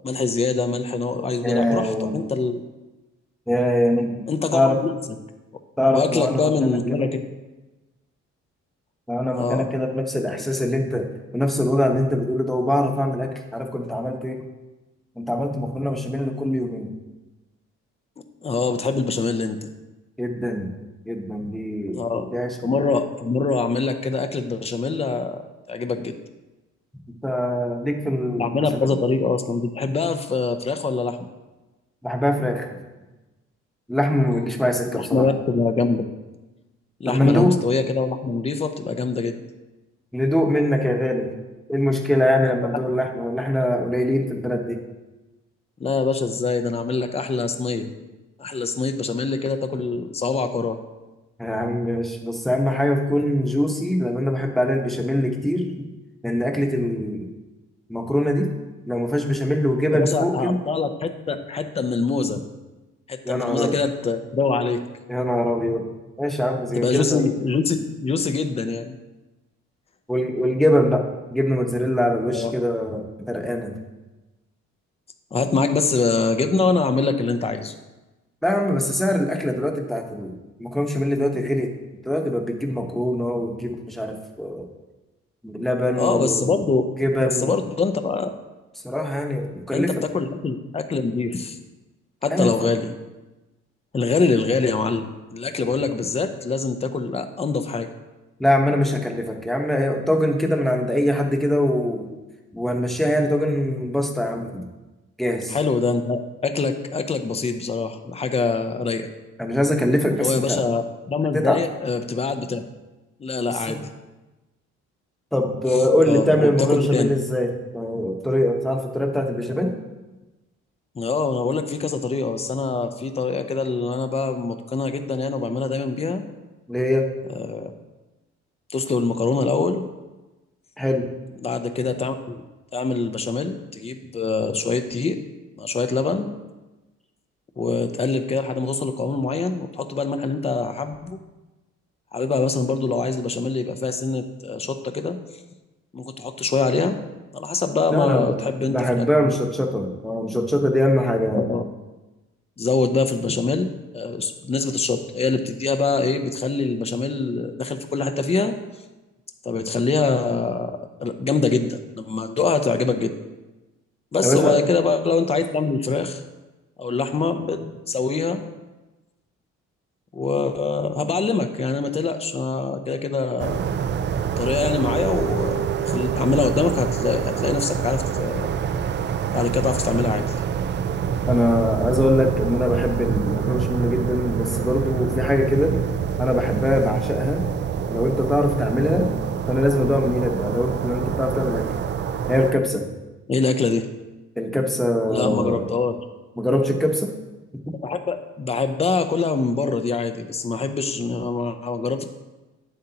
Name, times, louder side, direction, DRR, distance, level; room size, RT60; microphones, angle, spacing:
voice 1, 0.0-2.6 4.3-4.9 5.9-7.2 9.4-9.7 18.4-19.7 21.9-22.2 22.6-25.4 25.7-26.2 28.3-31.3 34.3-34.6 34.9-36.1 37.0-39.4 42.4-42.5 45.8-47.9 48.4-50.8 59.9-62.4 63.1-64.8 66.7-69.0 72.3-72.5 75.3-77.7 86.0-86.8 87.2-88.3 89.7-91.6 92.2-92.9 93.9-97.9 105.5-109.1 110.2-112.6 113.2-113.9 116.0-117.1 121.0-126.2 127.3-127.7 128.7-129.8 131.4-132.4 132.7-135.2 135.6-136.3 137.6-141.2 142.1-145.2 145.9-147.0 147.3-149.3 151.3-151.6 152.6-158.5 159.4-163.1 164.1-166.2 166.8-168.4 170.1-173.6 174.4-178.5 179.3-180.4 193.3-193.8 195.1-195.9 197.8-202.0, left 4 dB, 20° left, 8 dB, 0.6 m, -24 dB
voice 2, 1.4-2.1 3.5-4.1 4.5-4.8 5.8-7.1 9.1-14.4 15.2-16.9 20.2-20.7 21.0-22.8 27.2-28.9 32.0-32.7 33.9-35.2 37.1-37.5 40.1-41.3 41.7-44.8 51.4-55.9 56.2-57.3 57.9-58.5 58.9-60.6 63.2-63.8 65.1-65.9 66.2-67.3 70.1-71.0 71.3-73.7 78.4-80.3 80.6-81.7 82.0-84.7 85.4-86.5 87.0-87.5 88.8-90.0 92.3-92.7 98.4-102.1 102.5-104.6 105.2-105.6 109.4-110.6 111.3-111.6 113.5-113.8 115.3-119.7 126.7-127.1 130.8-131.1 147.9-148.3 148.7-151.5 164.2-164.6 181.3-185.8 186.2-187.4 187.9-189.1 189.5-191.7 192.3-192.9 194.4-195.7 196.4-197.1, left 1 dB, ahead, 2 dB, 1.0 m, -22 dB
sound 1, 173.4-192.5, right 8 dB, 40° right, 0.4 m, -26 dB
9.3 x 7.7 x 2.9 m, 1.1 s
cardioid pair, 125°, 30 cm